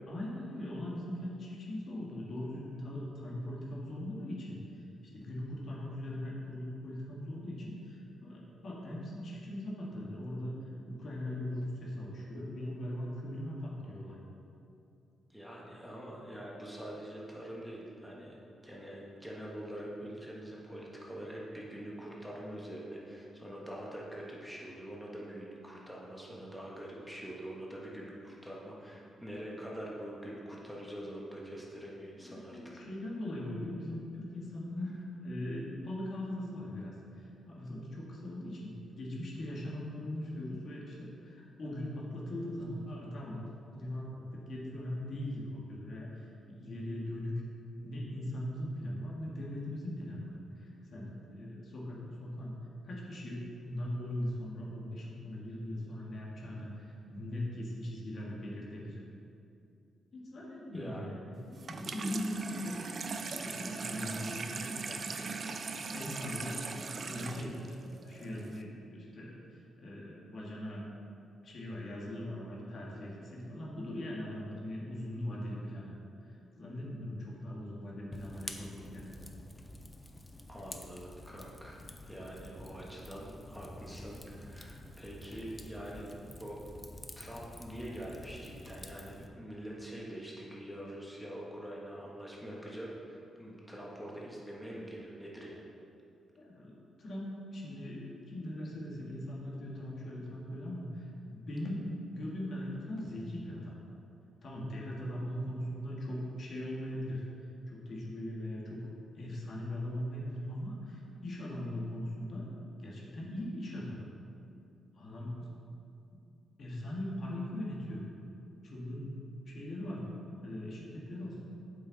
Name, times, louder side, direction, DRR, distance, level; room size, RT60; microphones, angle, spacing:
voice 1, 0.1-4.8 5.1-14.2 32.2-34.9 35.2-47.5 47.8-52.5 52.8-59.0 60.1-70.9 71.4-76.0 76.2-79.1 96.4-96.7 97.0-101.9 102.1-103.7 104.4-107.3 107.7-108.8 109.1-112.5 112.8-114.1 114.9-115.5 116.6-118.1 118.6-119.1 119.5-120.1 120.4-121.4, left 1 dB, 55° left, -4 dB, 1.7 m, -40 dB
voice 2, 15.3-32.6 60.7-61.0 80.5-86.1 86.4-86.6 87.2-95.6, right 1 dB, ahead, -4 dB, 1.5 m, -44 dB
Water tap faucet / Sink (filling or washing), 61.6-68.6, right 4 dB, 45° right, 0.5 m, -40 dB
Fire, 78.1-89.3, left 1 dB, 15° left, 0.6 m, -48 dB
7.6 x 5.8 x 4.0 m, 2.6 s
cardioid pair, 75°, 0 cm